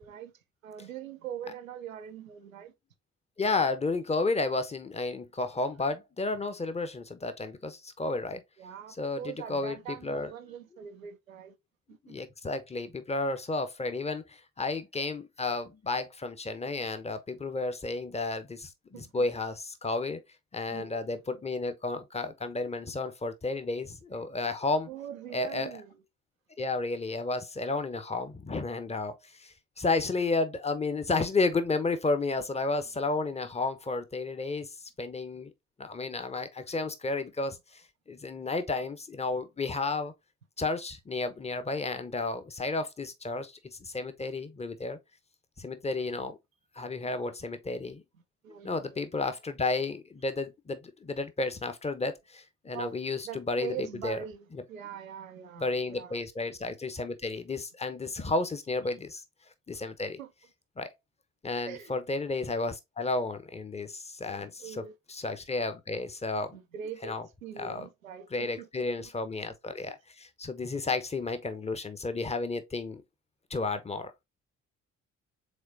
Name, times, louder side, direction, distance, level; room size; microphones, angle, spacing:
voice 1, 0.0-0.3 0.6-2.7 8.6-11.5 11.9-12.2 18.9-19.3 20.7-21.2 24.9-26.0 47.0-47.3 48.4-49.0 52.7-52.9 53.2-56.2 60.2-60.3 61.7-61.9 64.2-64.9 66.5-69.1 69.9-70.0, right 9 dB, 90° right, 0.5 m, -42 dB
voice 2, 3.4-8.4 8.9-10.3 12.0-20.2 20.5-24.9 25.3-25.8 26.6-35.5 35.8-37.8 38.1-40.1 40.6-45.0 45.6-46.4 46.8-48.0 48.6-54.2 54.5-54.6 55.6-59.2 59.7-60.2 60.8-60.9 61.4-66.6 67.0-67.3 67.6-67.9 68.3-73.0 73.5-74.1, left 3 dB, 15° left, 0.9 m, -32 dB
5.0 x 3.8 x 2.7 m
figure-of-eight pair, 40°, 39 cm